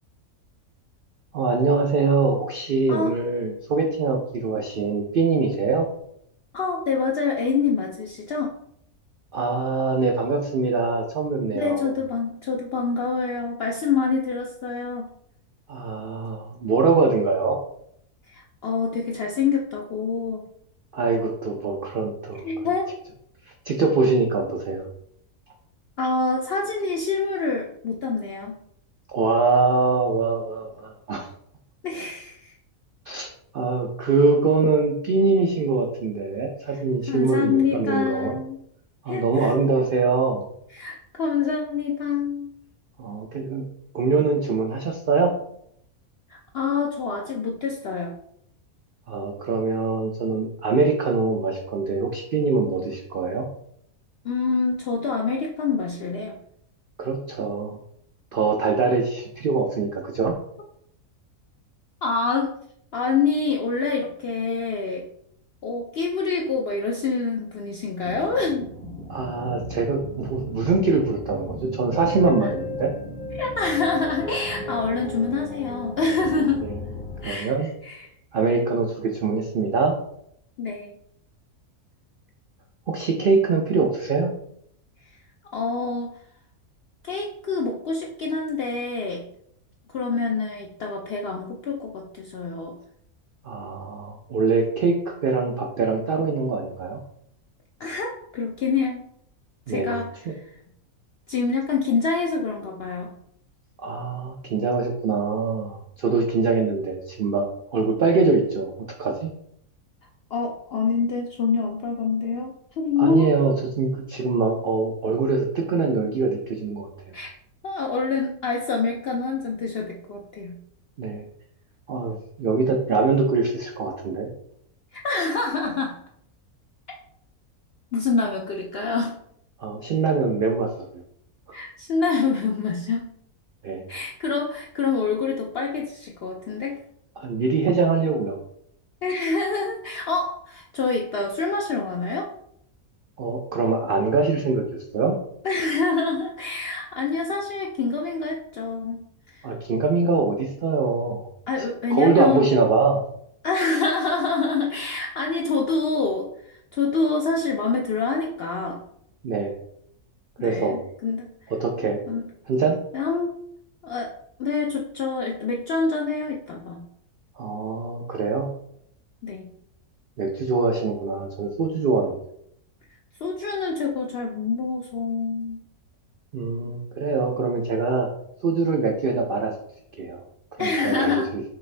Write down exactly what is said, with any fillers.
어, 안녕하세요. 혹시 아, 오늘 소개팅하기로 하신 삐님이세요? 아, 네, 맞아요. A님 맞으시죠? 아, 네, 반갑습니다. 처음 네, 뵙네요. 저도 반, 저도 반가워요. 말씀 많이 들었어요. 아, 뭐라고 하던가요? 어, 되게 잘생겼다고. 아이고, 또 뭐 그런 또 그 네? 직접, 직접 보시니까 어떠세요? 아, 사진이 실물을 못 담네요. 와, 와, 와, 와. 아, 그거는 삐님이신 것 같은데, 사진 실물을 못 담는 감사합니다. 거. 아, 너무 아름다우세요. 감사합니다. 어, 그, 음료는 주문하셨어요? 아, 저 아직 못했어요. 아, 그러면 저는 아메리카노 마실 건데, 혹시 삐님은 뭐 드실 거예요? 음, 저도 아메리카노 마실래요. 그렇죠. 더 달달해지실 필요가 없으니까, 그죠? 아, 아니, 원래 이렇게, 어, 끼 부리고 막 이러시는 분이신가요? 아, 제가 무, 무슨 끼를 부렸다는 거죠? 전 사실만 말했는데. 아, 얼른 주문하세요. 네, 그러면 아메리카노 두 개 주문했습니다. 네. 혹시 케이크는 필요 없으세요? 어, 케이크 먹고 싶긴 한데, 그러면은 이따가 배가 안 고플 것 같아서요. 아, 원래 케이크 배랑 밥 배랑 따로 있는 거 아닌가요? 그렇긴 해요. 네, 제가 추, 지금 약간 긴장해서 그런가 봐요. 아, 긴장하셨구나. 저도 긴장했는데, 지금 막 얼굴 빨개져 있죠. 어떡하지? 어, 아닌데 전혀 안 빨간데요? 아니에요. 저 지금, 그- 지금 막, 어, 얼굴에서 뜨끈한 열기가 느껴지는 것 같아요. 아, 얼른 아이스 아메리카노 한 잔 드셔야 될 것 같아요. 네. 아, 여기다 라면도 끓일 수 있을 것 같은데. 무슨 라면 끓일까요? 아, 신라면 매운맛살이요. 신라면 매운맛이요? 네. 그럼, 그럼 얼굴이 더 빨개지실 것 같은데? 아, 미리 해장하려고요. 어? 저희 이따 술 마시러 가나요? 어, 그러면 안 가실 생각이었어요? 아니요, 사실 긴가민가 했죠. 아, 긴가민가가 어디 있어요? 아, 거울도 안 왜냐면, 보시나 봐. 아니, 저도, 저도 사실 마음에 들어 하니까. 네. 그래서 네, 근데, 어떻게 음, 한 잔? 그냥, 아, 네, 좋죠. 일단 맥주 한 잔 해요, 이따가. 아, 그래요? 네. 맥주 좋아하시는구나. 저는 소주 좋아하는데. 소주는 제가 잘 못 먹어서. 음, 그래요. 그러면 제가 소주를 맥주에다 말아서 드릴게요. 그럼 잘 마실 수 있어요.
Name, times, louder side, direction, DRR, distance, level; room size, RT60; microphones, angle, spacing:
voice 1, 1.3-5.9 9.3-11.9 15.7-17.6 20.9-22.4 23.6-24.8 29.1-31.3 33.1-33.3 33.5-38.4 39.0-40.5 43.0-43.7 43.9-45.3 49.1-53.4 57.0-57.8 58.3-60.3 69.1-72.9 76.6-76.8 77.2-77.7 78.3-80.0 82.9-84.3 93.4-95.0 95.2-97.0 99.7-100.0 100.3-100.4 103.8-107.5 107.7-108.7 109.0-109.3 113.0-116.9 121.0-121.2 121.9-124.3 129.6-130.7 133.6-133.8 137.2-138.4 143.2-144.6 144.9-145.2 149.4-151.2 151.9-153.0 159.2-159.5 160.4-160.8 161.5-162.0 162.5-162.8 167.4-168.5 170.2-172.2 176.3-178.1 178.4-179.5 180.0-180.2 180.6-181.4, right 4 dB, 80° right, 2 dB, 0.4 m, -23 dB
voice 2, 6.5-8.6 11.5-15.1 18.3-20.4 22.4-22.9 26.0-28.6 31.8-32.5 37.1-38.6 39.1-39.5 40.7-42.5 46.3-48.1 54.2-56.4 62.0-62.6 62.9-65.1 65.6-68.7 73.3-76.7 77.2-77.5 77.8-78.1 80.6-80.9 85.5-86.2 87.0-89.2 89.9-92.7 97.8-99.0 99.7-100.4 101.3-103.1 110.3-113.3 117.1-117.3 117.6-120.6 124.9-126.0 127.9-129.2 131.5-133.1 133.9-136.8 139.0-142.3 145.4-149.5 151.5-152.5 153.4-158.8 160.4-161.3 162.1-162.3 162.9-163.4 163.8-164.1 164.4-166.8 169.2-169.5 173.2-175.6 180.6-181.3, left 4 dB, 75° left, 1 dB, 0.5 m, -26 dB
sound 1, 68.0-77.3, left 1 dB, 35° left, 0.7 m, -35 dB
5.8 x 2.5 x 3.2 m, 0.71 s
omnidirectional pair, 1.5 m